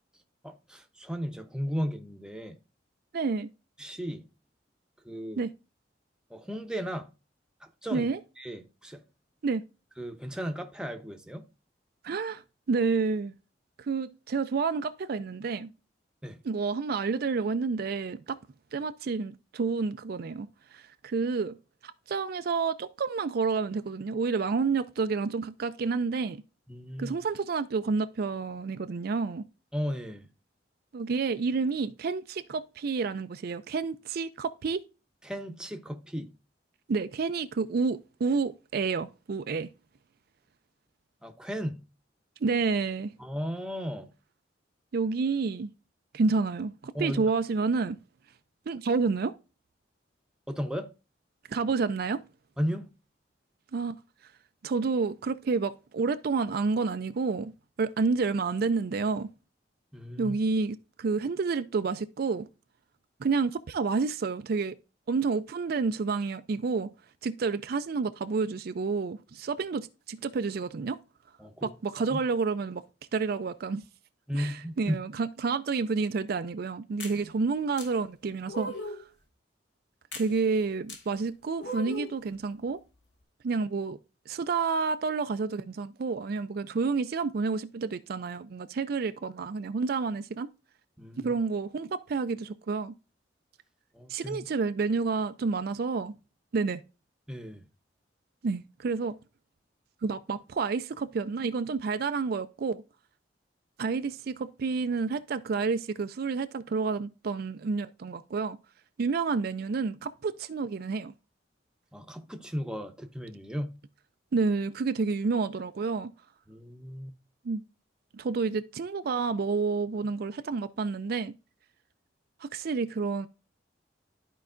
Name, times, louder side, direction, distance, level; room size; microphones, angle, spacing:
voice 1, 0.4-2.6 3.8-4.3 5.0-5.4 6.3-7.1 7.6-8.1 8.4-9.0 10.0-11.5 16.2-16.4 26.7-27.2 29.7-30.3 35.2-36.3 41.2-41.8 43.2-44.1 46.9-47.3 50.5-50.9 52.6-52.9 59.9-60.3 71.4-71.7 72.1-72.2 74.3-75.0 91.0-91.3 93.9-94.5 97.3-97.6 111.9-113.8 116.5-117.1, equal, 5° right, 0.8 m, -35 dB
voice 2, 3.1-3.5 5.4-5.5 7.9-8.2 9.4-9.6 12.0-12.4 12.7-13.3 13.8-15.7 16.4-18.4 18.7-21.6 21.8-26.4 27.0-29.4 30.9-34.8 36.9-39.7 42.4-43.1 44.9-45.7 46.1-48.0 48.7-49.3 51.5-52.2 53.7-54.0 54.6-57.5 57.8-59.3 60.2-62.5 63.2-64.7 65.1-66.9 67.2-71.0 71.6-72.8 73.1-73.8 74.3-79.0 80.2-82.8 83.4-84.0 84.3-90.5 91.2-92.9 94.1-96.1 96.5-96.8 98.4-99.2 100.0-102.8 103.8-108.6 109.0-111.1 114.3-116.1 117.4-117.6 118.1-121.3 122.4-123.3, right 4 dB, 55° right, 0.4 m, -29 dB
sound 1, 77.0-77.2 77.8-77.9 78.5-79.0 80.1-80.3 80.9-81.0 81.6-82.2, equal, 65° left, 1.7 m, -37 dB
12.5 x 4.6 x 2.5 m
head